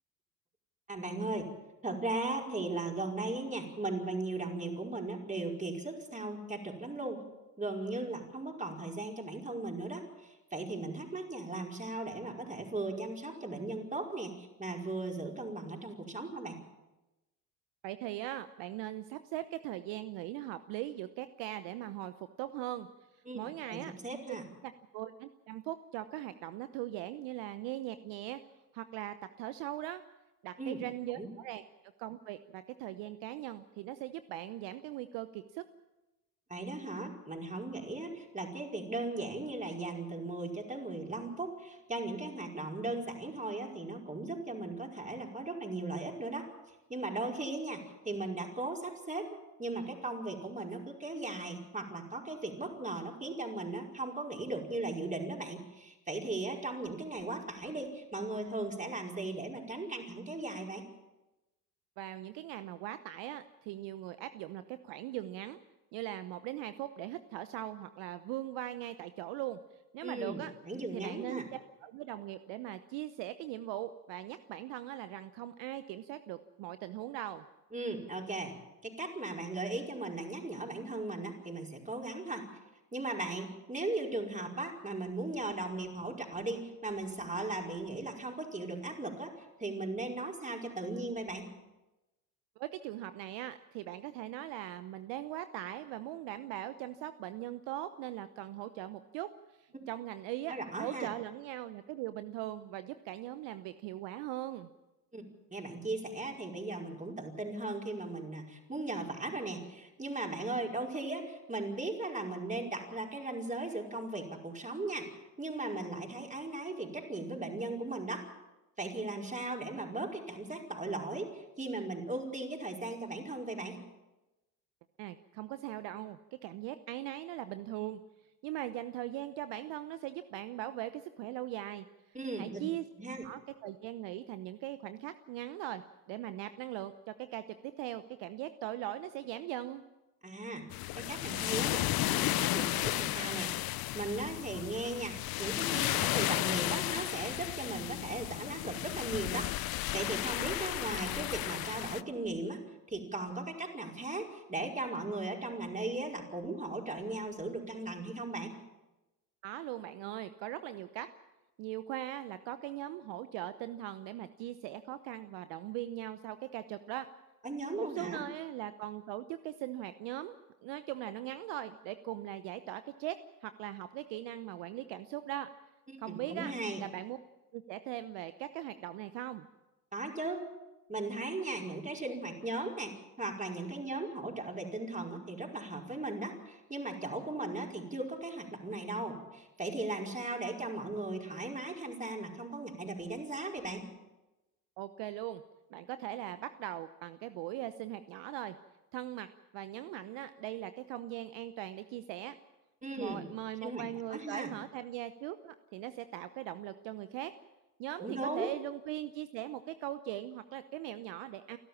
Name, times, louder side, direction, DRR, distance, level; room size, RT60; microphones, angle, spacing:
voice 1, 0.9-1.5 1.8-7.2 7.6-16.6 23.3-24.5 30.6-30.8 31.2-31.3 36.5-46.5 46.9-49.3 49.6-60.8 70.0-71.4 77.7-78.5 78.8-82.5 82.9-91.5 100.5-101.1 105.1-115.1 115.4-118.3 118.8-123.8 132.1-132.6 133.0-133.3 140.2-140.7 140.9-143.5 143.9-152.6 152.9-158.6 167.4-168.3 176.1-176.8 179.9-180.5 180.9-182.9 183.2-193.9 202.8-203.3 203.6-204.5 208.0-208.5, right 2 dB, 15° right, 1 dB, 5.1 m, -37 dB
voice 2, 17.8-22.9 23.3-23.9 24.9-28.4 28.7-30.0 30.4-31.6 32.0-35.6 62.0-65.6 65.9-69.6 69.9-70.5 70.9-71.4 71.8-77.4 92.6-99.3 99.6-104.7 125.0-128.0 128.4-131.8 132.4-132.9 133.2-135.8 136.1-139.8 159.4-161.1 161.6-167.1 167.7-170.3 170.6-175.5 176.0-176.5 176.8-177.2 177.5-179.5 194.8-195.4 195.7-198.6 198.9-202.3 203.0-207.3 207.8-211.6, right 14 dB, 60° right, 11 dB, 1.0 m, -40 dB
sound 1, 140.7-152.0, left 17 dB, 45° left, 0.7 m, -33 dB
29.5 x 12.5 x 7.3 m, 1.0 s
hypercardioid pair, 75°, 49 cm